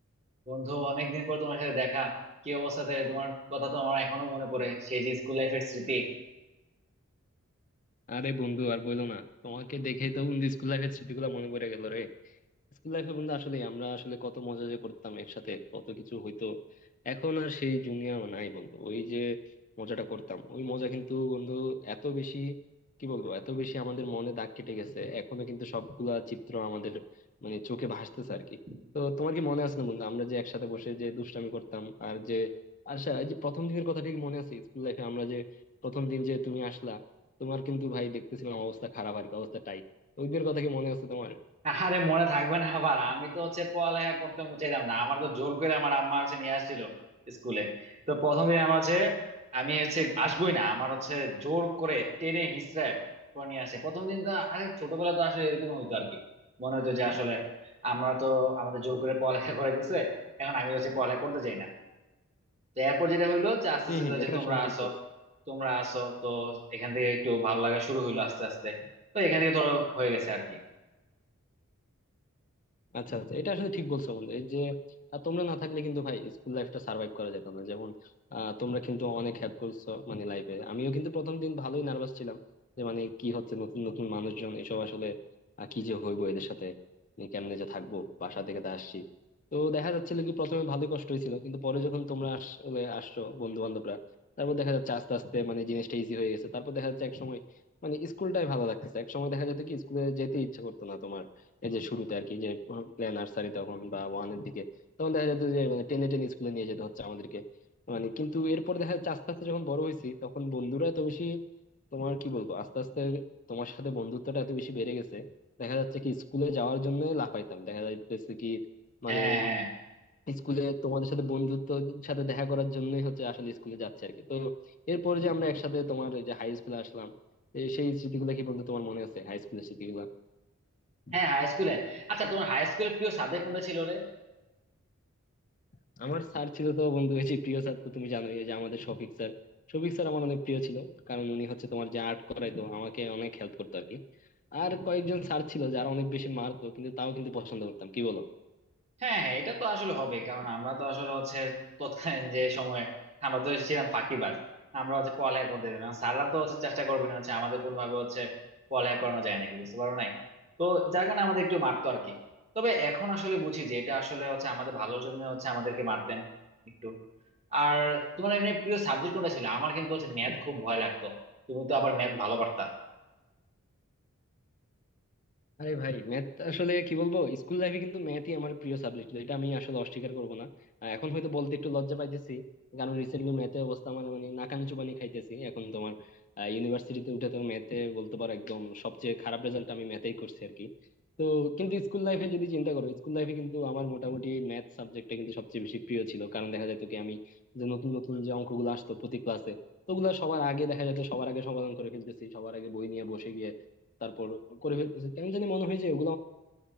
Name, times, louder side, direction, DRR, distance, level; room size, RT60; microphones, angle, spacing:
voice 1, 0.5-2.1 2.4-6.1 41.6-46.9 47.3-49.2 49.5-53.0 53.3-56.2 56.6-57.4 57.8-60.1 60.4-61.7 62.8-64.9 65.5-68.8 69.1-70.6 119.1-119.7 131.1-134.0 149.0-152.9 153.2-154.4 154.7-158.3 158.7-160.1 160.6-162.1 162.5-166.2 166.8-166.9 167.5-171.1 171.5-172.7, right 1 dB, 30° right, 2 dB, 1.7 m, -30 dB
voice 2, 8.1-12.1 12.8-16.6 17.1-19.4 19.8-22.6 23.0-27.0 27.4-28.4 28.9-32.5 32.9-35.5 35.8-37.0 37.4-39.8 40.2-41.4 63.9-64.9 72.9-74.8 75.1-77.9 78.3-82.4 82.8-85.2 85.6-86.8 87.2-89.1 89.5-94.0 94.4-97.4 97.8-101.3 101.6-104.7 105.0-107.4 107.9-111.4 111.9-113.2 113.5-115.3 115.6-118.6 119.0-119.4 120.3-124.5 124.9-127.1 127.5-130.1 136.0-139.3 139.7-144.0 144.5-148.2 175.6-180.5 180.8-182.4 182.7-186.0 186.4-190.7 191.2-197.2 197.5-199.6 199.9-203.5 204.0-206.2, left 2 dB, 35° left, 9 dB, 0.6 m, -33 dB
13.0 x 11.5 x 5.1 m, 1.1 s
head